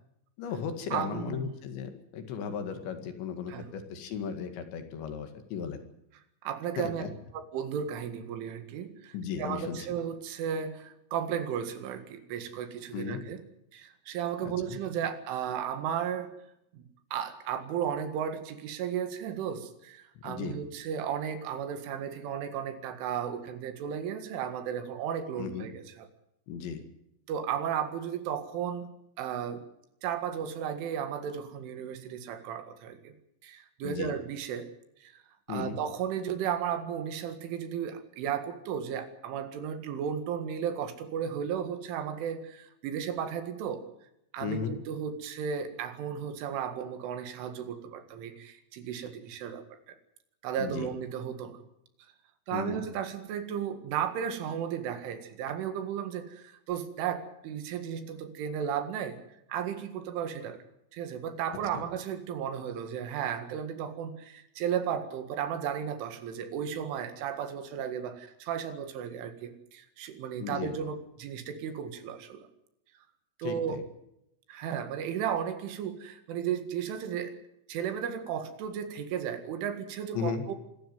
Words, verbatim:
না হচ্ছে আমার আমি মনে হচ্ছে যে একটু ভাবা দরকার যে কোন, কোন হ্যাঁ। ক্ষেত্রে আসলে সীমার রেখাটা একটু ভালোবাসার। কি বলেন? আপনাকে আমি একটা আমার বন্ধুর কাহিনী বলি আরকি। জি, সে আমি আমার কাছে শুনছি। হচ্ছে কমপ্লেইন করেছিল আরকি বেশ কয়েক কিছুদিন হুম। আগে। সে আমাকে আচ্ছা। বলেছিল যে, আ আমার আ আব্বুর অনেক বড় একটা চিকিৎসা গিয়েছে দোস্ত। আমি জি। হচ্ছে অনেক আমাদের ফ্যামিলি থেকে অনেক, অনেক টাকা ওখান থেকে চলে গিয়েছে। আমাদের এখন অনেক লোন হুম, হুম। হয়ে গেছে। জি। তো আমার আব্বু যদি তখন আ চার পাঁচ বছর আগেই আমাদের যখন ইউনিভার্সিটি স্টার্ট করার কথা আরকি। দুই জি। হাজার বিশ এ আ হুম। তখনই যদি আমার আব্বু উনিশ সাল থেকে যদি ইয়া করত যে আমার জন্য একটু লোন-টোন নিলে কষ্ট করে হইলেও হচ্ছে আমাকে বিদেশে পাঠায় দিত। হুম, আমি হুম। কিন্তু হচ্ছে এখন হচ্ছে আমার আব্বু-আম্মুকে অনেক সাহায্য করতে পারতাম এই চিকিৎসা-টিকিৎসার ব্যাপারটায়। তাদের এত জি। লোন নিতে হতো না। তো হুম, আমি হুম। হচ্ছে তার সাথে একটু না পেরে সহমতি দেখাইছি। যে আমি ওকে বললাম যে, "দোস্ত দেখ পিছের জিনিসটা তো টেনে লাভ নাই। আগে কি করতে পারো সেটা দেখ।" ঠিক আছে? বাট তারপরে আচ্ছা। আমার কাছেও একটু মনে হইলো যে হ্যাঁ, আঙ্কেল-আন্টি তখন চেলে পারত। বাট আমরা জানি না তো আসলে যে ওই সময় চার পাঁচ বছর আগে বা ছয় সাত বছর আগে আরকি সু মানে জি। তাদের জন্য জিনিসটা কিরকম ছিল আসলে। তো ঠিক তাই। হ্যাঁ, মানে এগুলা অনেক কিছু মানে যে জিনিসটা হচ্ছে যে ছেলেমেয়েদের একটা কষ্ট যে থেকে যায় ওইটার পিছেও যে হুম, কত হুম।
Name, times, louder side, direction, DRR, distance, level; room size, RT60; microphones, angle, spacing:
voice 1, 0.4-5.8 6.8-7.1 9.1-9.9 12.9-13.2 14.4-14.8 20.2-20.6 25.4-25.7 26.5-26.8 33.8-34.1 35.5-35.8 44.4-44.8 50.6-50.9 52.5-52.8 70.4-70.8 73.4-73.8 80.1-80.5, left 7 dB, 70° left, 7 dB, 4.1 m, -36 dB
voice 2, 0.9-1.6 3.5-3.7 6.4-7.1 7.3-13.4 13.7-16.3 16.7-16.8 17.1-26.1 27.3-28.9 29.2-29.6 30.0-33.2 33.4-34.7 35.0-35.2 35.5-43.9 44.3-50.0 50.4-51.6 52.5-59.2 59.5-60.6 60.9-72.5 73.4-73.8 74.5-77.4 77.7-80.5, right 8 dB, 75° right, 9 dB, 4.3 m, -34 dB
25.5 x 13.5 x 9.3 m, 0.80 s
omnidirectional pair, 5.6 m